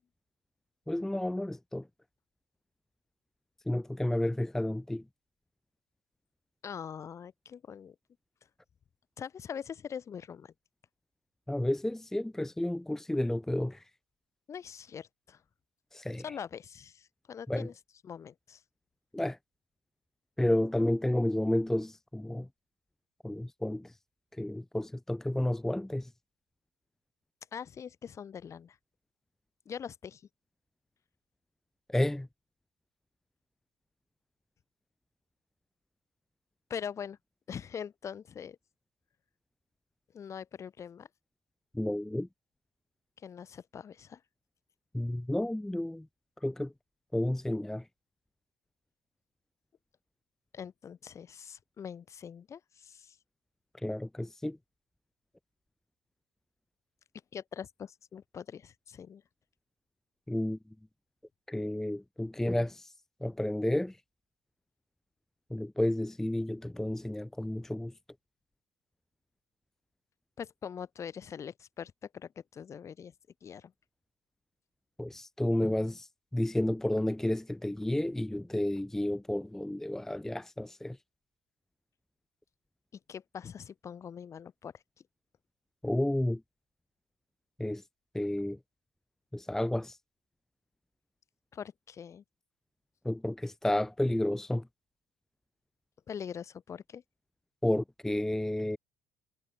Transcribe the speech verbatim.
Pues no, no eres torpe, sino porque me haber fijado en ti. Ay, qué bonito. ¿Sabes? A veces eres muy romántico. A veces siempre soy un cursi de lo peor. No es cierto. Sí. Solo a veces, cuando bueno. tienes tus momentos. Bueno, pero también tengo mis momentos como con los guantes. Que por cierto, qué buenos guantes. Ah, sí, es que son de lana. Yo los tejí. Eh. Pero bueno, entonces no hay problema. No. Que no sepa besar. No, yo creo que puedo enseñar. Entonces, ¿me enseñas? Claro que sí. ¿Y qué otras cosas me podrías enseñar? Que tú quieras aprender, lo puedes decir y yo te puedo enseñar con mucho gusto. Pues como tú eres el experto, creo que tú deberías de guiarme. Pues tú me vas diciendo por dónde quieres que te guíe y yo te guío por donde vayas a hacer. ¿Y qué pasa si pongo mi mano por aquí? Uh, este, pues aguas. ¿Por qué? Pues porque está peligroso. ¿Peligroso por qué? Porque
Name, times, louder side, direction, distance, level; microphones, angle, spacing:
voice 1, 0.9-1.8 3.7-5.0 11.5-13.8 15.9-16.2 17.5-17.7 19.1-19.4 20.4-22.5 23.2-23.9 24.4-26.1 31.9-32.3 41.7-42.3 44.9-46.1 46.4-46.7 47.1-47.8 53.8-54.6 60.3-60.6 61.5-62.9 63.2-64.0 65.5-67.9 75.0-76.1 76.3-81.0 85.8-86.4 87.6-87.8 88.1-88.6 89.3-90.0 93.0-94.6 97.6-98.8, left 1 dB, 5° left, 0.8 m, -31 dB
voice 2, 6.6-8.0 9.2-10.5 14.5-15.4 16.2-17.7 18.0-18.6 27.5-28.8 29.7-30.2 36.7-37.2 37.5-38.6 40.1-41.1 43.2-44.2 50.5-53.2 57.3-59.2 70.4-73.1 73.4-73.7 83.1-84.7 91.5-92.2 96.1-97.0, left 7 dB, 35° left, 1.7 m, -43 dB
cardioid pair, 105°, 8 cm